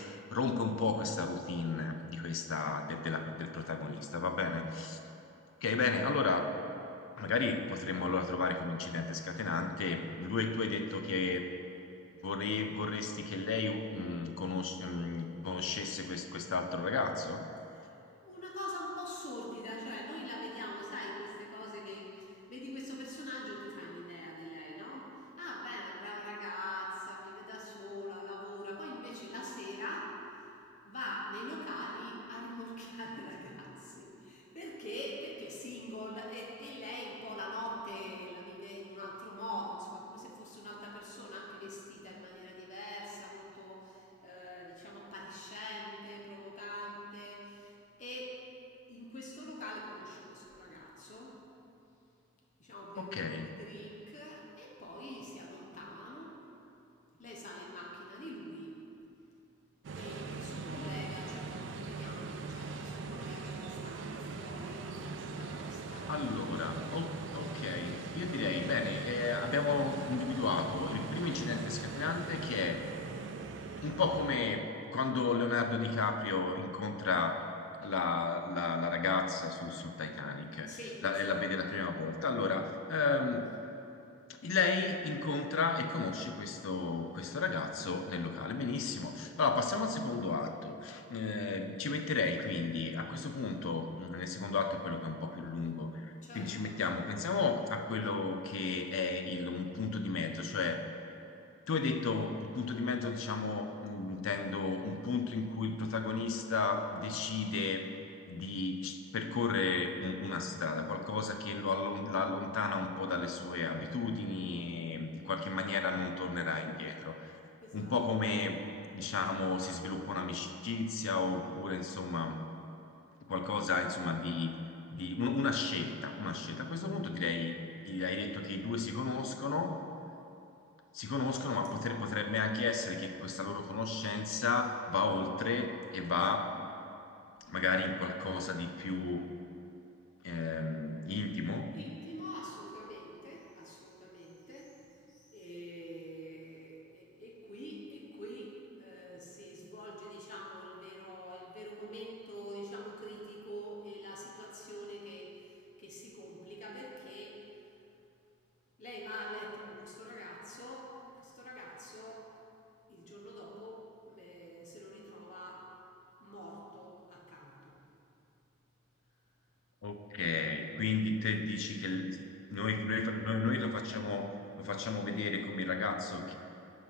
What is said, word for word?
rompe un po' questa routine di questa, de, della, del protagonista, va bene? Ok, bene, allora magari potremmo allora trovare come incidente scatenante, lui, tu hai detto che vorrei, vorresti che lei um, conos- um, conoscesse quest- quest'altro ragazzo? Una cosa un po' sordida, cioè noi la vediamo, sai, queste cose che vedi questo personaggio e ti fai un'idea di lei, no? Ah, bene, brava ragazza, vive da sola, lavora, poi invece la sera va nei locali a rimorchiare ragazzi. Perché? Perché è single e, e lei un po' la notte la vive in un altro modo, insomma, come se fosse un'altra persona, anche vestita in maniera diversa, molto eh, diciamo appariscente, provocante. E in questo locale conosce questo ragazzo, diciamo Ok, bevono dei drink e poi si allontanano. Lei sale in macchina di lui e il suo collega, a un certo punto vediamo che c'è questo collega che sta fuori dalla allora, stazione. o- ok, io direi, bene, eh, abbiamo individuato il primo incidente scatenante che è un po' come quando Leonardo DiCaprio incontra la, la- la ragazza sul, sul Titanic Sì, la- e la vede la prima volta. Allora, ehm, lei incontra e conosce questo, questo ragazzo nel locale. Benissimo. Allora, passiamo al secondo atto. Eh, ci metterei quindi a questo punto, mm, nel secondo atto è quello che è un po' più lungo. Quindi ci certo. mettiamo, pensiamo a quello che è il, un punto di mezzo, cioè tu hai detto il punto di mezzo, diciamo, mh, intendo un punto in cui il protagonista decide di c- percorrere un- una strada, qualcosa che lo allon- la allontana un po' dalle sue abitudini e in qualche maniera non tornerà indietro. Un po' Esatto. come, diciamo, si sviluppa un'amicizia oppure, insomma, qualcosa, insomma, di, di un- una scelta, una scelta. A questo punto direi, hai detto che i due si conoscono si conoscono, ma potre- potrebbe anche essere che questa loro conoscenza va oltre e va magari in qualcosa di più ehm, intimo. Intimo, assolutamente, assolutamente. E, e- e qui, e qui eh, si svolge, diciamo, il vero, il vero momento, diciamo, critico e la situazione che, che si complica perché lei va a letto con questo ragazzo e questo ragazzo il giorno dopo eh, se lo ritrova morto accanto. Ok, quindi te dici che il- noi, noi fa- noi- noi lo facciamo, lo facciamo vedere come il ragazzo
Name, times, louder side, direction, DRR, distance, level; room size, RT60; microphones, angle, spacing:
voice 1, 0.0-5.0 5.6-6.5 7.2-11.5 12.2-17.5 53.0-53.5 66.1-72.8 73.8-77.4 77.8-83.5 84.4-100.8 101.7-107.9 108.3-117.4 117.7-118.6 118.9-122.4 123.2-124.5 124.9-127.6 127.8-129.8 130.9-136.6 137.5-139.3 140.2-141.7 169.8-172.2 172.5-176.3, left 4 dB, 85° left, 7 dB, 0.5 m, -34 dB
voice 2, 18.2-30.1 30.8-48.3 48.9-51.3 52.6-56.3 57.2-58.7 59.9-66.1 73.6-73.7 80.7-81.4 96.2-96.8 117.6-117.9 141.7-144.7 145.1-148.5 148.8-155.3 155.8-157.4 158.8-160.9 161.1-162.2 162.9-165.6 166.2-167.8, left 1 dB, 40° left, -2 dB, 0.9 m, -45 dB
sound 1, 59.8-74.3, right 4 dB, 65° right, 0.3 m, -41 dB
5.5 x 4.8 x 5.9 m, 2.8 s
head